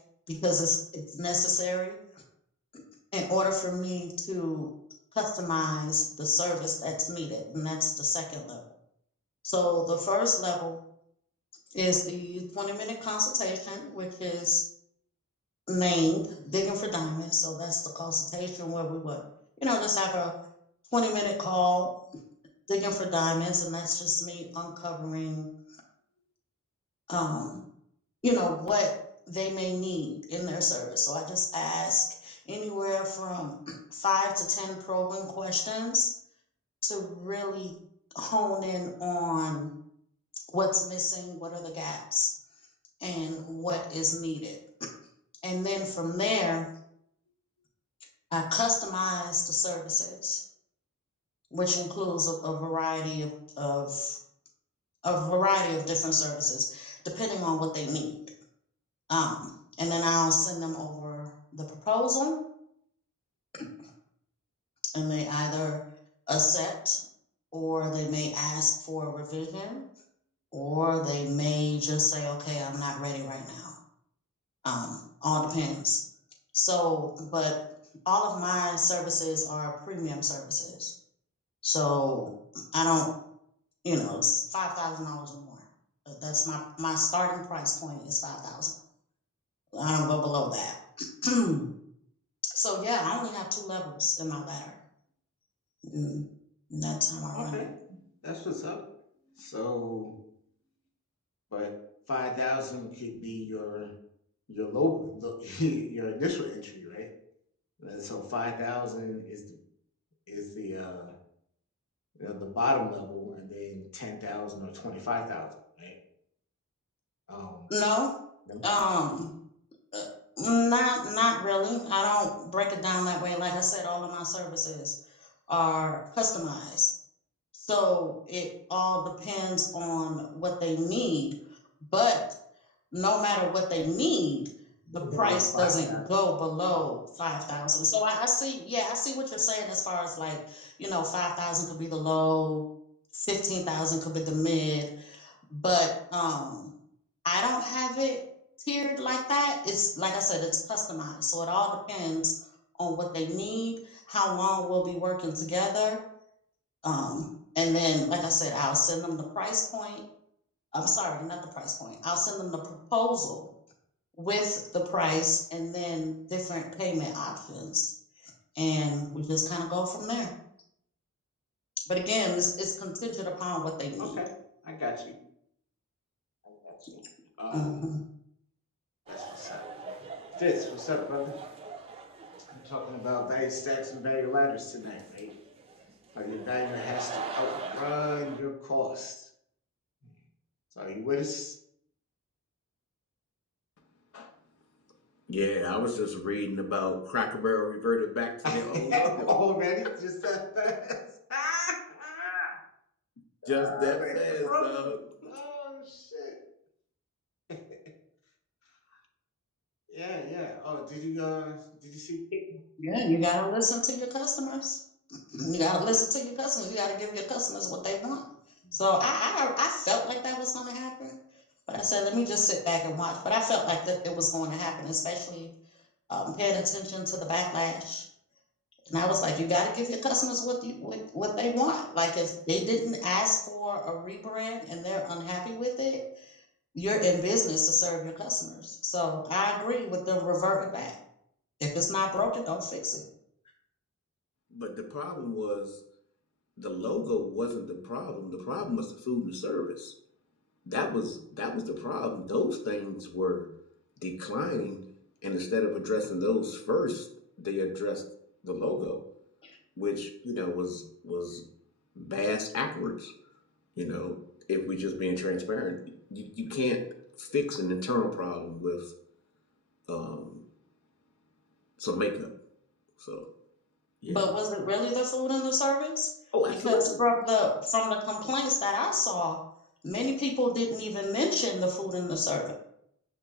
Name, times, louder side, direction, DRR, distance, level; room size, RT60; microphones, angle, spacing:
voice 1, 0.3-2.0 3.1-4.7 5.1-8.6 9.4-10.8 11.7-14.6 15.7-19.2 19.6-20.3 20.9-21.9 22.7-25.5 27.1-27.6 28.2-28.9 29.3-36.1 36.8-37.8 38.1-39.7 40.5-42.3 43.0-44.6 45.4-46.7 48.3-50.4 51.5-53.3 53.6-54.2 55.0-58.2 59.1-59.5 59.8-62.3 63.5-63.9 64.9-65.8 66.3-67.0 67.5-69.8 70.5-73.7 74.6-76.0 76.5-77.5 78.1-80.9 81.6-82.3 82.7-83.1 83.8-85.6 86.1-88.7 89.7-91.7 92.5-94.7 95.8-96.2 96.7-97.7 117.7-118.1 118.6-119.3 119.9-120.0 120.4-124.9 125.5-126.9 127.6-131.3 131.9-132.2 132.9-134.5 134.9-142.6 143.1-146.7 147.2-148.2 148.7-152.3 152.8-156.0 156.8-157.3 157.5-160.0 160.7-163.5 164.2-167.9 168.6-170.3 171.9-174.2 177.5-178.0 212.8-214.8 215.1-218.2 218.7-221.1 221.7-225.5 226.1-228.0 228.9-236.3 236.7-240.9 241.6-243.0 274.1-276.1 276.6-279.4 279.8-282.5, left 3 dB, 25° left, 1 dB, 0.6 m, -29 dB
voice 2, 97.3-98.8 99.4-100.2 101.5-101.7 102.1-103.9 104.5-107.1 107.8-109.6 110.3-111.1 112.2-115.5 115.8-115.9 117.3-117.7 118.5-118.6 134.9-136.0 136.7-136.9 174.0-174.3 174.6-175.2 176.4-177.0 177.4-177.8 179.1-179.6 180.4-181.3 182.5-185.3 186.1-189.3 190.8-191.6 198.4-201.0 201.3-202.6 203.4-205.0 205.2-206.4 207.5-207.6 209.9-212.6 218.6-218.7, left 3 dB, 70° left, 2 dB, 0.9 m, -33 dB
sound 1, 179.1-188.4, right 4 dB, 25° right, 0.3 m, -42 dB
voice 3, 195.3-199.3 203.5-205.0 205.2-205.3 244.5-245.8 246.6-249.9 250.7-253.5 254.0-254.8 255.2-257.1 257.4-258.0 258.4-259.0 259.8-261.4 262.0-263.1 263.8-264.1 264.5-265.8 266.1-266.8 267.2-268.9 269.9-270.4 271.8-272.3 273.0-273.2 274.0-274.2 276.3-277.0, left 3 dB, 90° left, 2 dB, 0.5 m, -31 dB
6.7 x 2.9 x 2.3 m, 0.69 s
head